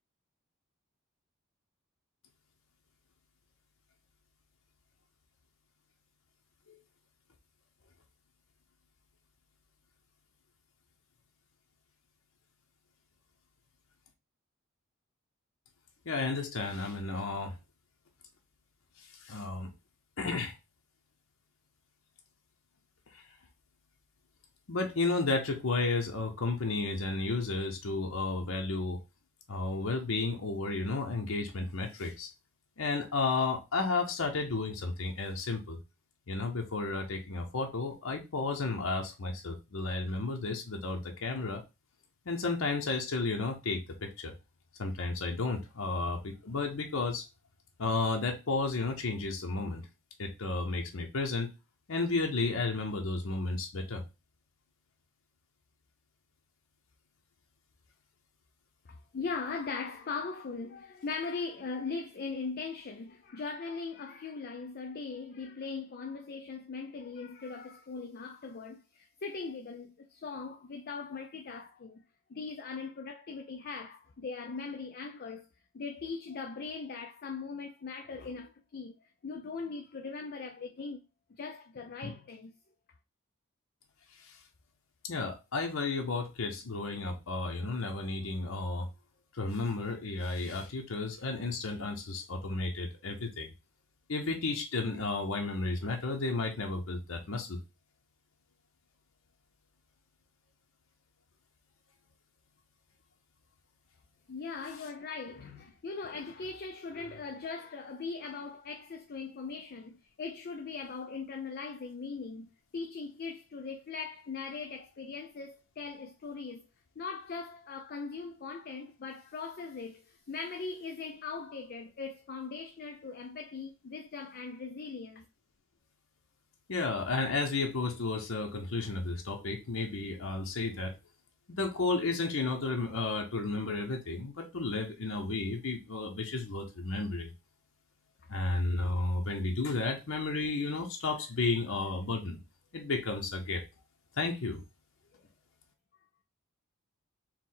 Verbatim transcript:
Yeah, I understand. I mean, uh, um, but you know that requires uh, companies and users to uh, value uh, well-being over you know engagement metrics. And uh, I have started doing something as simple. You know, before uh, taking a photo, I pause and ask myself, "Will I remember this without the camera?" And sometimes I still you know take the picture. Sometimes I don't. Uh, be- but because uh, that pause you know changes the moment. It uh, makes me present, and weirdly, I remember those moments better. Yeah, that's powerful. Memory uh, lives in intention. Journaling a few lines a day, replaying conversations mentally instead of scrolling afterward, sitting with a song without multitasking. These aren't productivity hacks, they are memory anchors. They teach the brain that some moments matter enough to keep. You don't need to remember everything, just the right things. Yeah, I worry about kids growing up, uh, you know, never needing uh, to remember A I uh, tutors and instant answers automated everything. If we teach them uh, why memories matter, they might never build that muscle. Yeah, you are right. You know, education shouldn't uh, just uh, be about access to information, it should be about internalizing meaning, teaching kids to reflect, narrate experiences, tell stories, not just uh, consume content but process it. Memory isn't outdated, it's foundational to empathy, wisdom, and resilience. Yeah, and as we approach towards the conclusion of this topic, maybe I'll say that the goal isn't, you know, to, rem- uh, to remember everything, but to live in a way we, uh, which is worth remembering. And uh, when we do that, memory, you know, stops being a burden. It becomes a gift. Thank you.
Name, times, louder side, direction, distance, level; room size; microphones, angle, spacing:
voice 1, 16.0-17.6 19.0-19.7 20.2-20.6 23.1-23.2 24.7-29.0 29.5-32.3 32.8-35.8 36.3-41.6 42.3-44.3 44.8-47.2 47.8-49.8 50.2-51.5 51.9-54.0 84.2-84.4 85.0-88.9 89.3-93.5 94.1-97.6 126.7-131.0 131.5-137.3 138.3-142.4 142.7-143.6 144.1-144.6, left 3 dB, 70° left, 0.8 m, -32 dB
voice 2, 58.9-72.0 72.3-75.4 75.7-78.9 79.2-81.0 81.3-82.5 104.3-116.7 117.0-125.2, left 4 dB, 45° left, 0.4 m, -40 dB
4.5 x 2.2 x 3.8 m
head